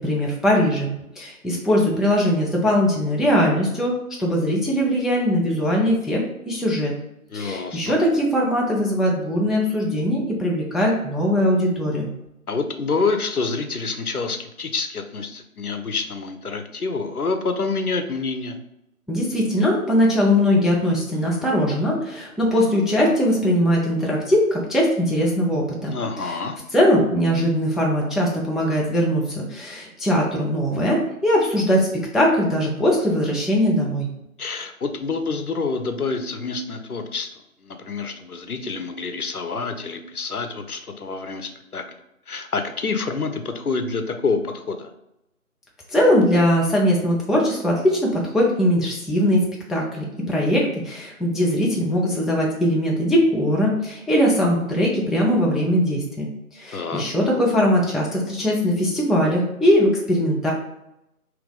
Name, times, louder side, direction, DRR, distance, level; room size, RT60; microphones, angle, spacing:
voice 1, 0.0-6.9 7.3-12.1 19.1-25.9 26.2-26.4 26.7-34.1 45.9-60.5, equal, ahead, -2 dB, 0.4 m, -20 dB
voice 2, 7.3-7.9 12.5-18.6 25.9-26.6 34.4-37.3 37.6-41.8 42.3-44.9 56.7-57.0, left 4 dB, 75° left, 7 dB, 0.7 m, -27 dB
3.8 x 2.9 x 3.4 m, 0.84 s
figure-of-eight pair, 165°, 44 cm